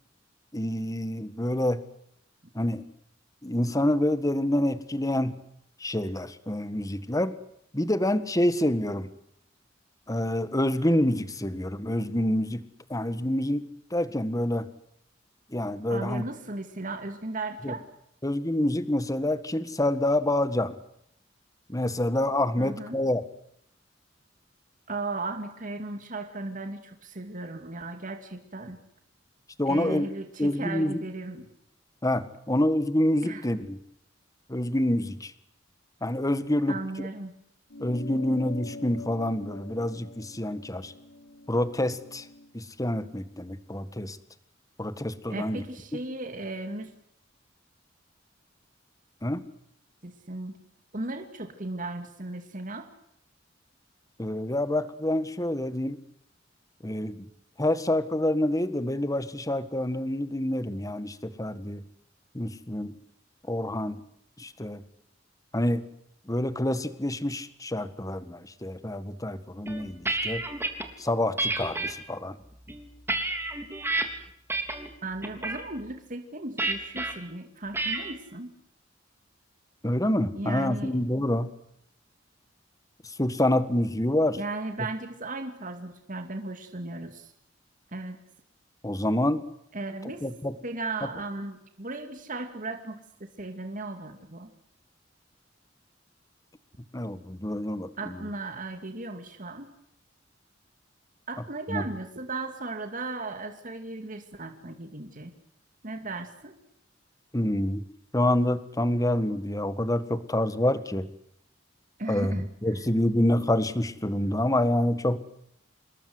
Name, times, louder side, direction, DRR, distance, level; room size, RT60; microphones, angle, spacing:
voice 1, 0.5-1.8 2.5-2.8 3.4-5.3 5.8-7.3 7.7-9.1 10.1-12.6 12.9-14.6 15.5-16.2 17.6-17.7 18.2-20.7 21.7-23.2 29.6-30.1 30.4-31.0 32.0-33.8 34.5-35.3 36.0-37.1 37.8-40.9 41.5-42.2 42.5-44.2 44.8-45.6 49.2-49.4 54.2-56.0 56.8-57.3 57.6-61.8 62.3-62.9 63.5-64.0 64.4-64.8 65.5-65.8 66.3-70.4 71.0-72.4 79.8-81.5 83.2-84.4 88.8-89.4 90.2-90.5 96.9-98.2 101.7-101.8 107.3-107.8 108.1-111.1 112.1-112.3 112.6-115.2, left 1 dB, 20° left, 13 dB, 1.7 m, -27 dB
voice 2, 15.9-17.8 22.6-23.0 24.9-28.8 29.7-31.5 33.2-33.5 36.7-37.3 45.3-46.9 50.0-50.6 50.9-52.9 75.0-78.5 80.3-81.0 84.4-87.3 87.9-88.2 89.7-90.3 90.6-93.0 93.4-94.5 98.0-99.7 101.3-105.3 105.8-106.6 112.0-112.5, right 2 dB, 45° right, 6 dB, 2.5 m, -36 dB
sound 1, 37.7-42.5, left 2 dB, 75° left, 4.1 m, -43 dB
sound 2, 69.7-70.9 71.4-71.9 72.5-74.0 74.5-74.9 75.2-75.6 76.6-77.1 77.7-78.1, right 2 dB, 15° right, 3.5 m, -30 dB
27.5 x 21.0 x 8.0 m, 0.75 s
head